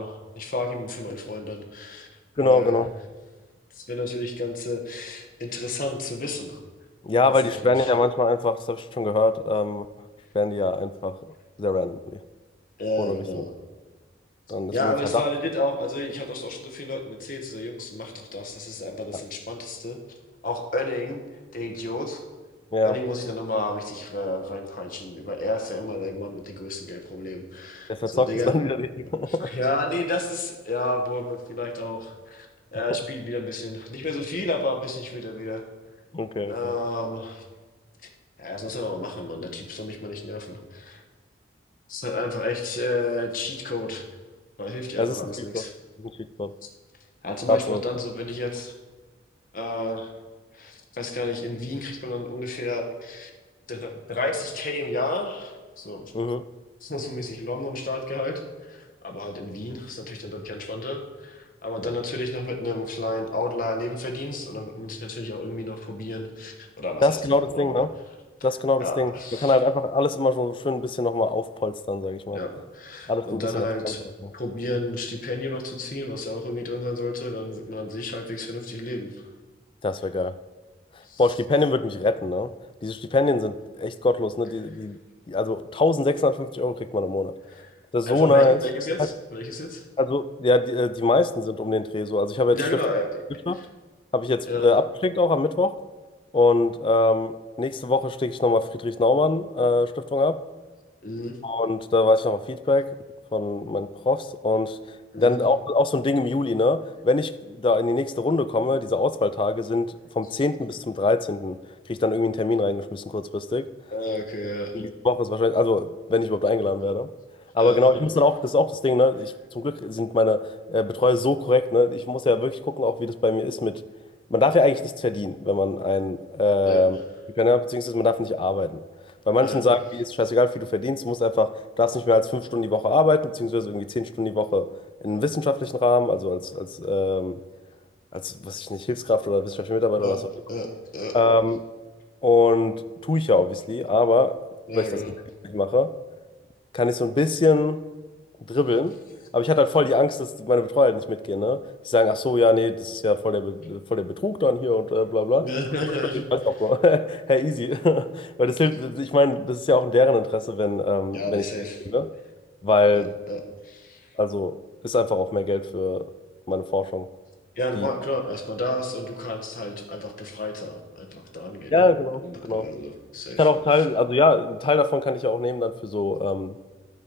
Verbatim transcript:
Ich frage ihn für meinen Freund dann. Genau, genau. Das wäre natürlich ganz äh, interessant zu wissen. Ja, weil die sperren ja manchmal einfach, das habe ich schon gehört, ähm, sperren die ja einfach sehr randomly. Ohne Äh, Richtung. Dann ist Ja, nur aber das war Verdacht. legit auch, also ich habe das auch schon so vielen Leuten erzählt, so Jungs, macht doch das, das ist einfach das Entspannteste. Auch Oenning, der Idiot. Oenning Ja, muss ich dann nochmal richtig äh, reinpeitschen, weil er ist ja immer der Mann mit den größten Geldproblemen. der So, verzockt es Digga. dann wieder nicht. Ja, nee, das ist, ja, Burg vielleicht auch. Er spielt wieder ein bisschen, nicht mehr so viel, aber ein bisschen spielt er wieder. Okay, okay. Ähm, ja, das muss er aber machen, Mann. Der Typ soll mich mal nicht nerven. Das ist halt einfach echt äh, Cheatcode. Da hilft dir Das einfach ist ein alles Cheatcode. nichts. Das ist ein Cheatcode. Ja, zum Beispiel auch Absolut. dann so, wenn ich jetzt, äh, weiß gar nicht, in Wien kriegt man dann ungefähr dreißig im Jahr. So, Mhm. das ist so mäßig London-Startgehalt. Aber halt in Wien ist natürlich dann deutlich entspannter. Aber dann natürlich noch mit einem kleinen Outlier-Nebenverdienst und dann muss ich natürlich auch irgendwie noch probieren. Oder was Das ist heißt genau das Ding, ne? Das ist genau das Ja, Ding. Man kann halt einfach alles immer so schön ein bisschen nochmal aufpolstern, sag ich mal. ja. Alles so ein Und dann bisschen halt effizienter machen. probieren, ein Stipendium noch zu ziehen, was ja auch irgendwie drin sein sollte. Dann wird man an sich halbwegs vernünftig leben. Das wäre geil. Boah, Stipendien wird mich retten, ne? Diese Stipendien sind echt gottlos, ne? Die, die, die, also eintausendsechshundertfünfzig Euro kriegt man im Monat. Das ist so Also wel- nice. welches jetzt? Welches jetzt? Also, ja, die, äh, die meisten sind um den Dreh so. Also ich habe jetzt Ja, genau. Stift Wirtschaft, habe ich jetzt äh, Ja. abgeschickt auch am Mittwoch. Und ähm, nächste Woche stecke ich nochmal Friedrich Naumann äh, Stiftung ab. Mhm. Und da weiß ich nochmal Feedback von meinen Profs. Und dann Mhm. auch, auch so ein Ding im Juli, ne? Wenn ich da in die nächste Runde komme, diese Auswahltage sind vom zehnten bis zum dreizehnten kriege ich dann irgendwie einen Termin reingeschmissen, kurzfristig. Ah, okay, ja. Die Woche ist wahrscheinlich, also wenn ich überhaupt eingeladen werde. Aber genau, ich Ja. muss dann auch, das ist auch das Ding, ne? Ich, zum Glück sind meine äh, Betreuer so korrekt, ne? Ich muss ja wirklich gucken, auch wie das bei mir ist mit, man darf ja eigentlich nichts verdienen, wenn man ein, äh, Ja. ja, beziehungsweise man darf nicht arbeiten. Bei manchen Ja. sagen, wie ist scheißegal, wie viel du verdienst, du musst einfach, du darfst nicht mehr als fünf Stunden die Woche arbeiten, beziehungsweise irgendwie zehn Stunden die Woche in einem wissenschaftlichen Rahmen, also als, als, ähm, als, was ich nicht, Hilfskraft oder wissenschaftlicher Mitarbeiter oder Ja. was auch Ja. Ja. immer. Ähm, und tue ich ja obviously, aber weil Ja, ich das genau. nicht mache, kann ich so ein bisschen dribbeln. Aber ich hatte halt voll die Angst, dass meine Betreuer halt nicht mitgehen. Ne? Die sagen, ach so, ja, nee, das ist ja voll der, Be voll der Betrug dann hier und äh, bla bla. Ich weiß auch mal, hey, easy. Weil das hilft, ich meine, das ist ja auch in deren Interesse, wenn, ähm, Ja, wenn nee, ich safe. ne? Ja, Weil, ja. also, ist einfach auch mehr Geld für meine Forschung. Ja, Die, normal, klar, erstmal da ist und du kannst halt einfach befreiter einfach da angehen. ja, genau, genau. Also, Ich kann safe. auch Teil, also ja, einen Teil davon kann ich ja auch nehmen dann für so ähm,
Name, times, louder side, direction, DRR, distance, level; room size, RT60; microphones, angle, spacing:
voice 1, 0.0-2.1 2.4-2.8 3.8-6.6 7.2-7.9 12.8-13.5 14.7-20.0 20.4-21.2 21.5-22.2 22.8-28.7 29.3-32.5 32.7-35.6 36.5-37.4 38.4-41.0 41.9-44.0 44.6-45.7 47.2-48.7 49.5-50.1 50.5-53.3 53.7-56.1 56.8-58.4 58.7-58.8 59.0-67.7 68.8-69.6 72.3-74.1 74.3-79.1 81.0-81.2 88.1-89.8 92.5-93.2 93.5-93.7 94.5-94.7 101.0-101.4 105.1-105.4 113.9-114.7 117.6-117.8 126.6-126.9 129.4-129.6 139.9-140.2 140.5-141.2 144.7-145.1 155.4-156.2 161.1-161.8 162.9-164.0 167.6-171.8 172.2-173.5 173.8-173.9, left 2 dB, 50° left, 3 dB, 1.2 m, -31 dB
voice 2, 2.4-2.9 7.0-9.9 10.3-11.2 11.6-12.0 13.0-13.2 14.5-15.2 22.7-23.0 27.9-29.5 36.1-36.7 45.0-45.2 45.5-45.6 46.0-46.1 46.4-46.5 47.5-47.8 56.1-56.4 67.0-67.9 68.4-69.1 69.4-72.4 73.1-73.7 74.2-74.3 79.8-80.3 81.2-82.5 82.8-85.0 85.3-87.3 87.9-88.6 89.0-89.1 90.0-92.6 93.5-93.6 94.1-95.8 96.3-97.3 97.6-100.4 101.4-103.0 103.3-104.8 105.2-111.5 111.9-113.7 114.7-117.1 117.5-123.8 124.3-127.0 127.4-128.8 129.3-134.7 135.0-137.4 138.2-140.2 141.1-141.6 142.2-142.7 143.1-144.4 144.7-144.9 145.4-145.9 146.7-147.8 148.5-148.9 149.3-155.5 156.3-161.4 161.9-162.1 162.6-163.1 164.2-164.6 164.8-166.1 166.5-167.1 167.8-167.9 171.7-172.7 173.4-176.6, left 3 dB, 30° left, 13 dB, 0.3 m, -22 dB
13.0 x 4.7 x 5.1 m, 1.4 s
head